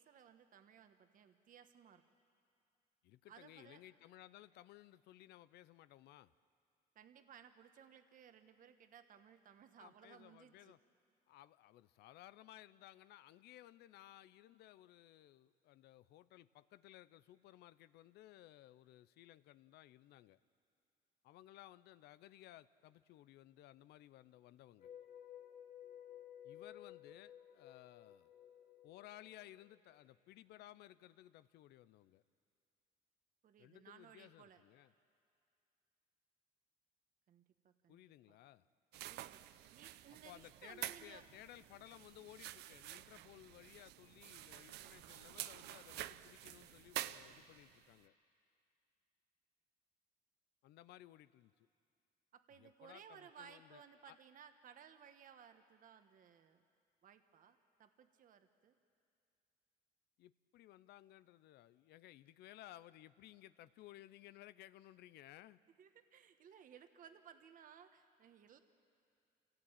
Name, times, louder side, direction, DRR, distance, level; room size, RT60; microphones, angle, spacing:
voice 1, 0.0-2.0 3.3-3.8 6.9-10.7 33.4-34.6 37.3-38.4 39.0-41.3 52.3-56.6 57.0-58.8 65.8-68.6, right 8 dB, 55° right, 8 dB, 1.3 m, -60 dB
voice 2, 3.0-6.3 9.8-10.8 11.3-20.4 21.2-24.9 26.4-28.3 28.8-32.2 33.6-34.9 37.9-38.6 40.2-48.1 50.6-51.7 52.6-54.2 60.2-65.6, left 14 dB, 80° left, 15 dB, 0.6 m, -59 dB
sound 1, 24.8-30.0, left 10 dB, 45° left, 2.2 m, -56 dB
sound 2, 38.9-47.7, right 14 dB, 80° right, 0.6 m, -49 dB
27.0 x 17.0 x 8.9 m, 2.5 s
cardioid pair, 110°, 17 cm